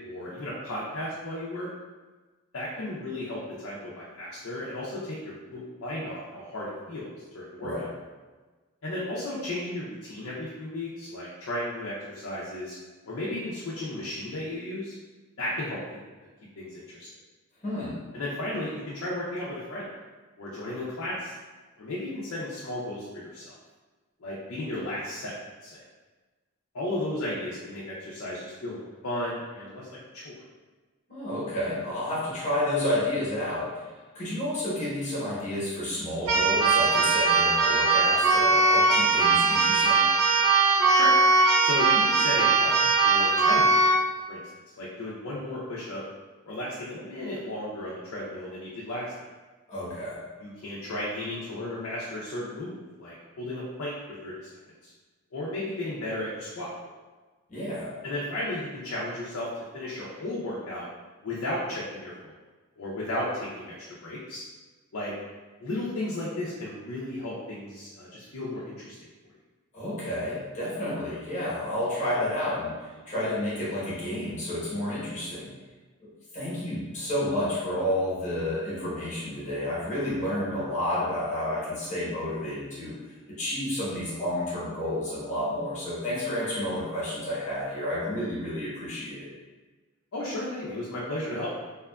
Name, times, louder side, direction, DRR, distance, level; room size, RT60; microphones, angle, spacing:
voice 1, 0.0-1.7 2.5-7.7 8.8-12.7 13.1-15.0 15.4-15.8 16.6-17.1 18.1-19.9 20.4-21.3 21.8-23.5 24.2-25.3 25.6-25.8 26.7-29.9 30.1-30.4 40.9-41.1 41.6-42.7 43.0-43.9 44.3-44.4 44.8-46.0 46.4-49.0 50.4-53.9 54.2-54.5 54.8-54.9 55.3-56.9 58.0-60.9 61.2-62.3 62.8-64.4 64.9-65.1 65.6-68.9 90.1-91.5, left 1 dB, 75° left, -6 dB, 0.5 m, -34 dB
voice 2, 17.6-18.0 31.1-33.8 34.1-40.0 49.7-50.2 57.5-57.9 69.7-75.5 76.0-83.0 83.3-89.3, left 1 dB, 35° left, -8 dB, 1.0 m, -30 dB
Keyboard (musical), 36.2-44.0, right 3 dB, 80° right, 0.4 m, -21 dB
2.8 x 2.3 x 2.2 m, 1.3 s
head